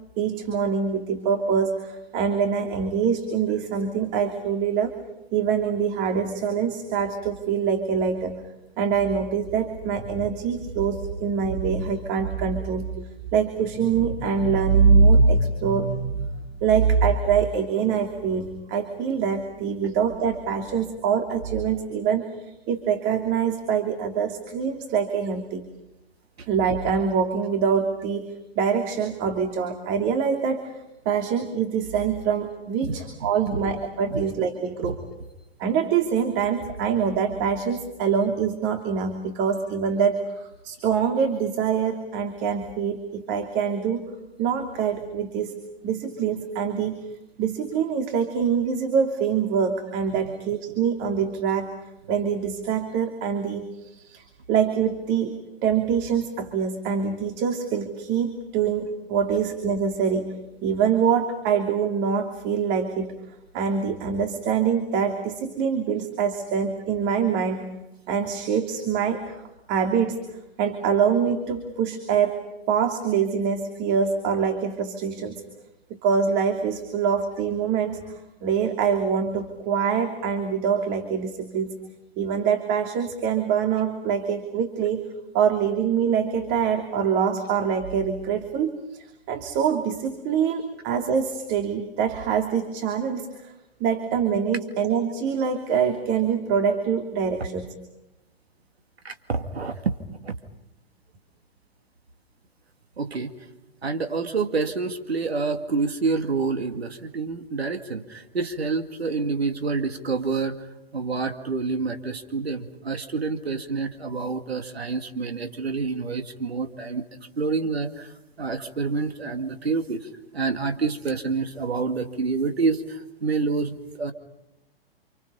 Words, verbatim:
each morning with the purpose. And when I engaged in this something I truly love, even in the hardest challenge starts to feel like a lighter. And I notice that my energy flows in my way I can't control, like pushing me and learning more, explore. Like I try again, I feel. I feel that the without that passions, all achievements, even if recognized by the others, screams like a empty, like I'm walking without the direction or the joy. I realize that passion is the scent from which all my effort is like a grow. And at the same time, I know that passions alone is not enough because even that stronger desire and can fade if I can do not guide with these disciplines, and the discipline is like an invisible framework and that keeps me on the track when the distractor and the like with the temptations appears, and the teachers will keep doing what is necessary even what I do not feel like it. And the understanding that discipline builds a strength in my mind and shapes my habits and allow me to push a past laziness fears or like a frustrations, because life is full of the moments where I want to quiet and without like a disciplines. Even that passions can burn out like a quickly or leaving me like a tired or lost or like a regretful. And so discipline as a study that has the channels that uh, manage energy like uh, it can be productive directions. Okay, and also passions play a crucial role in the setting direction. It helps the individual discover what truly matters to them. A student passionate about uh, science may naturally invest more time exploring the uh, experiments and the therapies. An artist passionate about the creativities may lose uh,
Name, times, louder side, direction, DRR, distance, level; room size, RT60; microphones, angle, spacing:
voice 1, 0.2-4.9 5.3-8.3 8.8-12.9 13.3-16.3 16.6-25.6 26.5-30.8 31.0-35.0 35.6-44.1 44.4-45.5 45.8-47.0 47.4-51.7 52.1-54.2 54.5-60.3 60.6-63.1 63.5-67.7 68.1-69.4 69.7-70.2 70.6-72.4 72.7-75.4 76.0-81.8 82.2-85.0 85.3-93.5 93.8-97.7, right 6 dB, 35° right, 4 dB, 2.9 m, -24 dB
voice 2, 99.0-100.3 103.0-103.3 103.8-110.7 110.9-117.0 117.4-124.1, right 4 dB, 85° right, 6 dB, 2.3 m, -28 dB
29.5 x 28.0 x 5.6 m, 0.95 s
hypercardioid pair, 115°, 30 cm